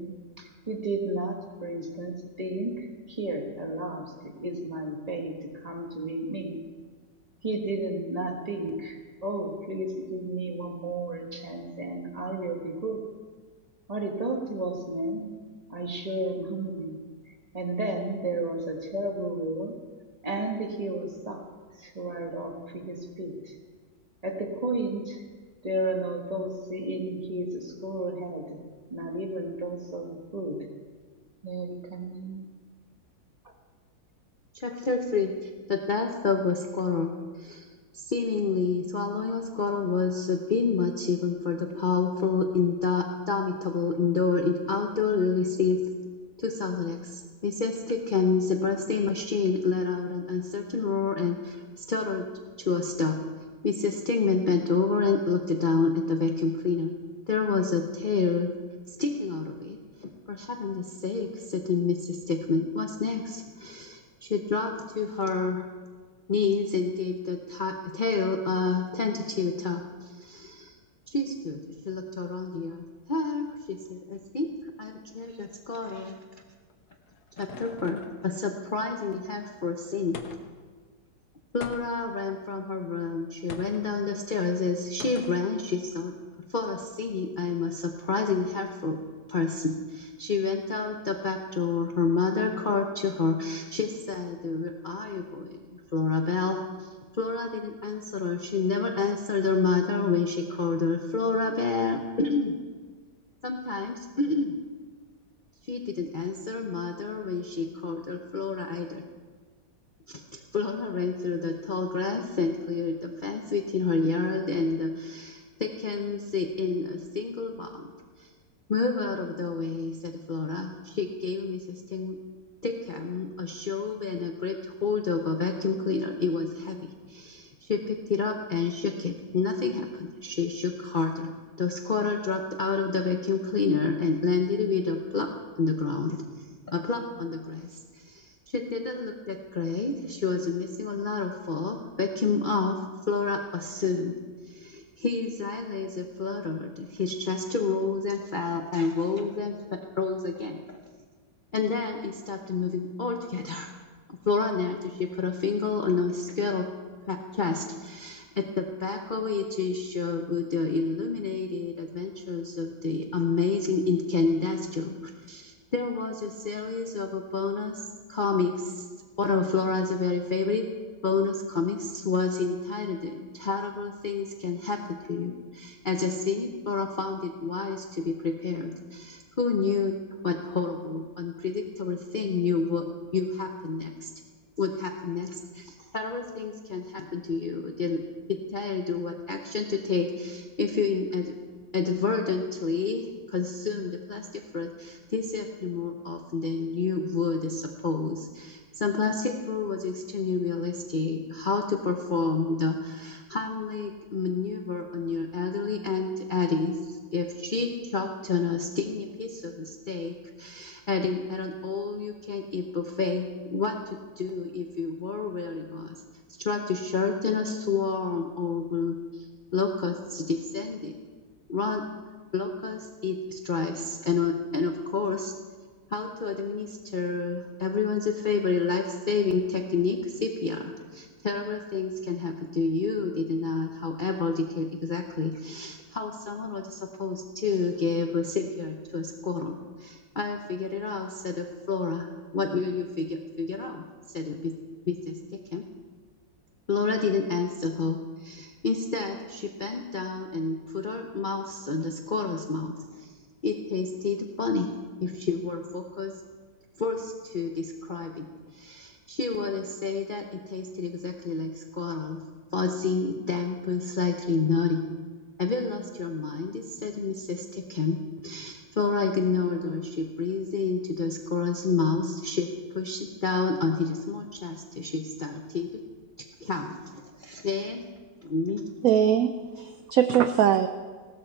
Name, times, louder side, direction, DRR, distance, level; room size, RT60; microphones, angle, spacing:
voice 1, 0.0-6.6 7.4-13.0 13.9-15.3 15.7-17.0 17.5-19.8 20.2-21.4 21.8-23.6 24.2-25.2 25.6-28.6 28.9-30.7 31.4-32.5, right 2 dB, 25° right, 3 dB, 1.3 m, -33 dB
voice 2, 34.5-37.1 37.4-45.9 46.4-52.2 52.6-53.2 53.6-56.9 57.3-58.5 58.9-65.7 66.3-70.8 71.1-72.8 73.1-74.5 74.8-76.2 77.4-80.2 81.5-86.1 86.5-89.0 89.3-96.6 97.2-102.6 103.4-104.5 105.7-109.0 110.1-117.9 118.2-118.3 118.7-122.2 122.6-131.3 131.6-135.3 135.6-142.8 143.1-144.2 144.5-150.8 151.5-153.7 154.1-156.7 157.1-167.8 168.1-168.9 169.2-170.6 171.0-179.9 180.2-182.8 183.1-184.1 184.6-188.0 188.3-191.3 191.7-213.8 214.2-216.0 216.4-221.0 221.5-221.8 222.3-225.3 225.9-242.1 242.3-244.5 244.9-245.2 245.5-245.6 246.7-253.1 253.4-254.7 255.0-256.1 256.8-262.2 262.5-264.8 265.4-275.7 276.4-277.9 278.2-278.6, left 4 dB, 45° left, 3 dB, 0.6 m, -29 dB
sound 1, 76.7-78.3 80.1-80.6 81.6-82.2 83.5-83.9 85.0-85.5, left 6 dB, 65° left, 1.4 m, -42 dB
voice 3, 278.8-279.3 279.6-280.7, right 9 dB, 75° right, 10 dB, 0.8 m, -21 dB
16.5 x 13.0 x 4.4 m, 1.5 s
omnidirectional pair, 2.0 m